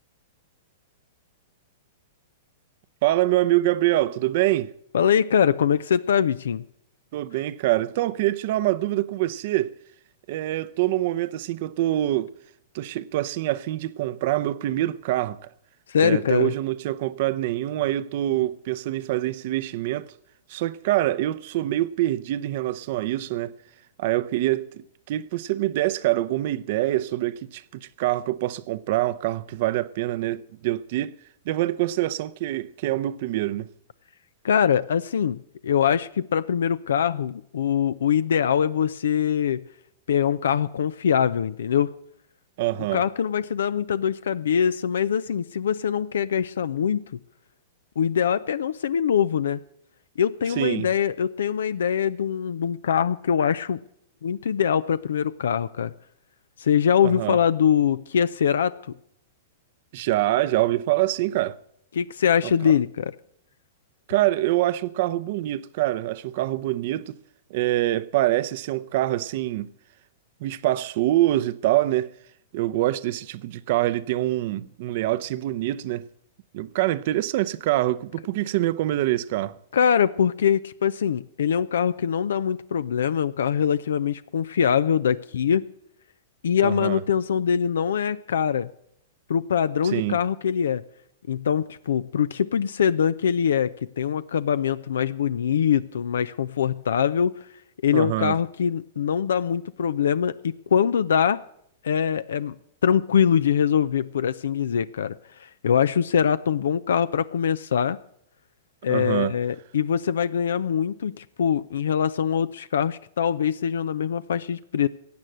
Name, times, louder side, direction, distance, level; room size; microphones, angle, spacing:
voice 1, 3.0-4.7 7.1-9.7 10.3-12.3 12.7-15.5 16.0-20.1 20.5-23.5 24.0-31.1 31.5-33.7 42.6-43.0 50.6-50.9 57.0-57.4 59.9-61.6 62.4-62.7 64.1-67.1 67.5-69.7 70.4-72.1 72.5-76.1 76.5-79.5 86.6-87.0 89.9-90.2 97.9-98.4 108.9-109.4, right 15 dB, 55° right, 0.6 m, -25 dB
voice 2, 4.9-6.6 15.9-16.5 34.4-39.6 40.1-41.9 42.9-47.1 48.0-49.6 50.2-53.8 54.2-55.9 56.6-58.9 61.9-63.1 79.7-85.7 86.4-88.7 89.3-90.8 91.3-97.4 97.8-101.4 101.8-102.5 102.8-108.0 108.8-114.9, left 8 dB, 75° left, 0.4 m, -23 dB
15.5 x 8.6 x 7.9 m
hypercardioid pair, 110°, 0 cm